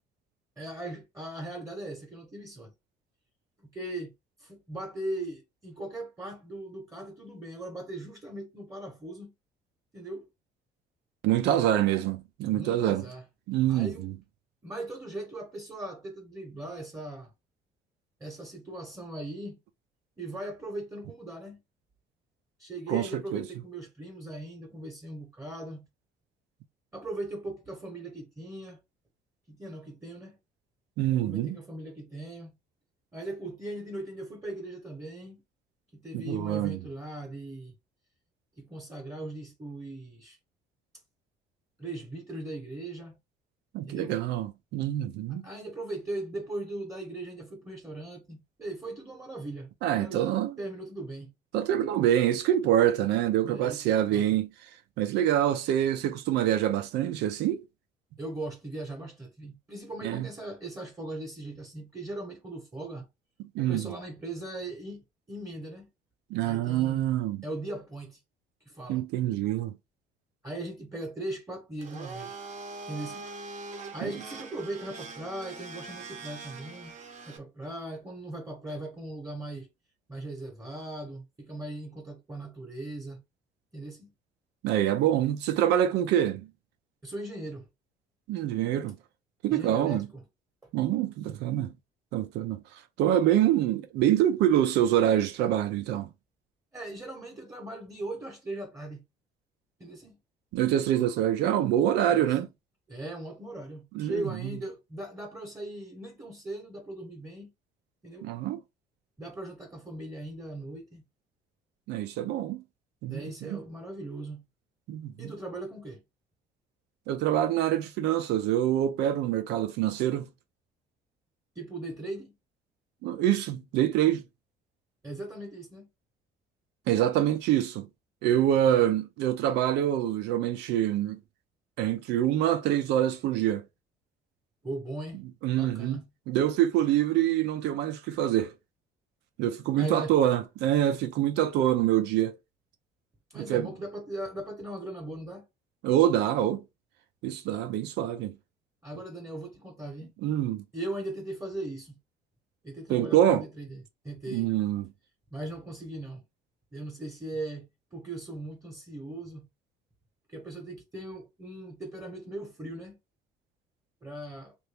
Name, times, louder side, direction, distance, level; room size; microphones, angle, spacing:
voice 1, 0.6-2.7 3.6-4.1 4.4-9.3 9.9-10.2 12.5-13.2 13.7-14.0 14.6-17.3 18.2-19.6 20.2-21.6 22.6-25.8 26.9-28.8 29.5-30.4 31.2-32.6 33.1-35.4 35.9-37.7 38.6-40.4 41.8-43.2 43.9-44.2 45.4-51.3 53.5-54.4 58.2-63.1 63.6-65.9 66.4-67.2 67.4-68.2 68.7-69.1 70.4-72.4 72.9-73.3 73.9-77.0 77.3-79.7 80.1-83.2 83.7-84.1 87.0-87.7 89.5-90.2 96.7-99.0 99.8-100.2 102.0-102.4 102.9-107.5 108.0-108.3 109.2-111.0 113.1-114.4 115.2-116.0 121.6-122.3 125.0-125.9 128.7-128.9 134.6-135.2 135.5-136.0 139.8-140.1 143.3-145.5 148.8-150.1 150.7-152.0 152.6-154.5 155.3-156.2 156.7-159.5 160.3-163.0 164.0-164.6, right 1 dB, 15° right, 1.1 m, -39 dB
voice 2, 11.2-13.0 13.5-14.1 22.9-23.4 31.0-31.6 36.1-36.8 43.7-45.4 49.8-50.5 51.5-54.5 55.0-57.6 60.0-60.3 63.5-63.9 66.3-67.4 68.9-69.7 74.0-74.1 84.6-86.5 88.3-89.0 89.4-90.1 90.7-91.7 92.1-92.6 93.0-96.1 100.5-102.5 103.9-104.6 108.2-108.6 111.9-112.6 113.0-113.6 114.9-115.3 117.1-120.3 123.0-124.2 126.9-127.9 128.2-131.2 131.8-133.6 135.4-138.5 139.4-142.3 143.3-143.7 145.8-146.6 147.2-148.4 150.2-150.6 152.9-153.5 154.3-154.9, right 11 dB, 85° right, 0.6 m, -26 dB
Domestic sounds home sounds, 71.8-77.4, right 4 dB, 45° right, 0.9 m, -42 dB
3.0 x 2.6 x 3.4 m
cardioid pair, 110°, 17 cm